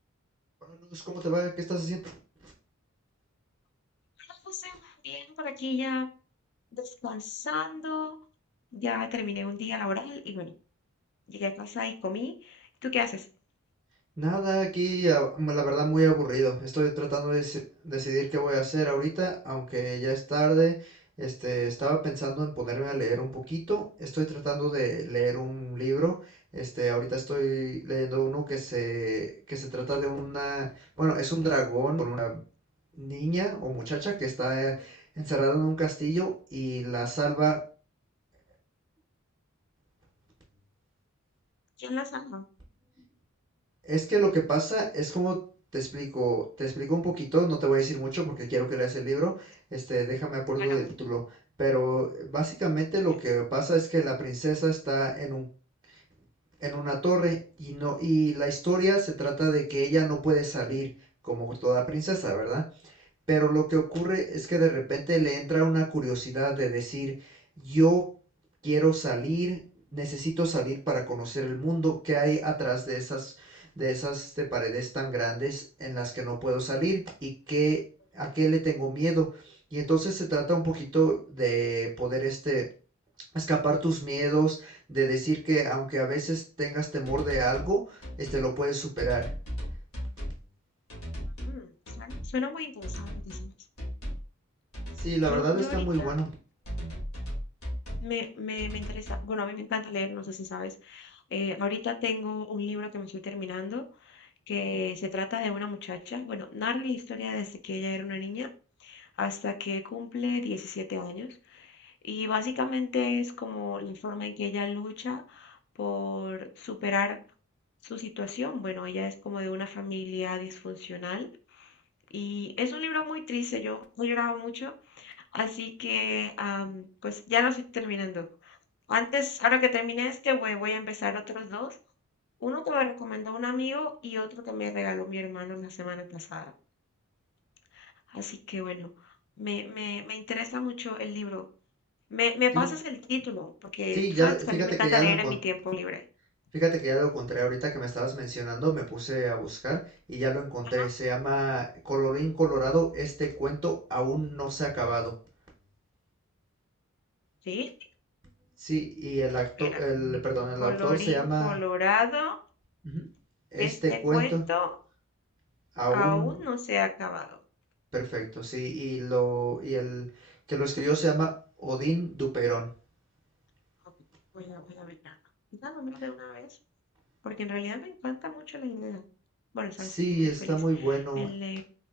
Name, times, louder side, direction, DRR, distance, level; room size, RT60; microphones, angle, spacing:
voice 1, 0.7-2.1 2.4-2.5 14.2-32.4 33.0-37.6 43.8-45.4 45.7-55.5 55.9-56.0 56.6-60.9 61.2-68.1 68.6-77.8 78.1-82.7 83.3-89.3 95.0-96.3 142.5-142.7 143.9-145.4 146.5-155.1 158.6-161.6 162.8-163.1 163.5-164.4 165.8-166.3 167.9-171.3 171.6-172.7 179.8-181.3, right 3 dB, 20° right, -2 dB, 0.5 m, -28 dB
voice 2, 4.3-6.1 6.7-8.2 8.7-10.5 11.3-13.2 41.8-42.4 50.6-50.9 53.0-53.2 91.5-91.7 92.0-93.5 95.3-96.1 98.0-108.5 108.8-117.2 117.9-121.3 121.6-121.7 122.1-128.5 128.9-131.8 132.4-136.5 137.8-137.9 138.1-138.9 139.4-141.4 142.1-146.0 150.8-150.9 157.5-157.7 159.6-159.8 160.6-162.4 163.6-164.7 165.9-167.3 174.3-175.1 175.6-176.5 177.2-179.0 179.5-180.6 181.2-181.6, left 5 dB, 50° left, 8 dB, 0.3 m, -32 dB
sound 1, 87.0-87.7 88.0-88.5 89.0-90.4 90.9-91.6 91.9-92.3 92.8-93.5 93.8-94.3 94.7-95.4 95.7-96.2 96.7-98.1 98.6-99.3, equal, 80° left, 1.4 m, -36 dB
3.4 x 2.7 x 2.2 m, 0.37 s
head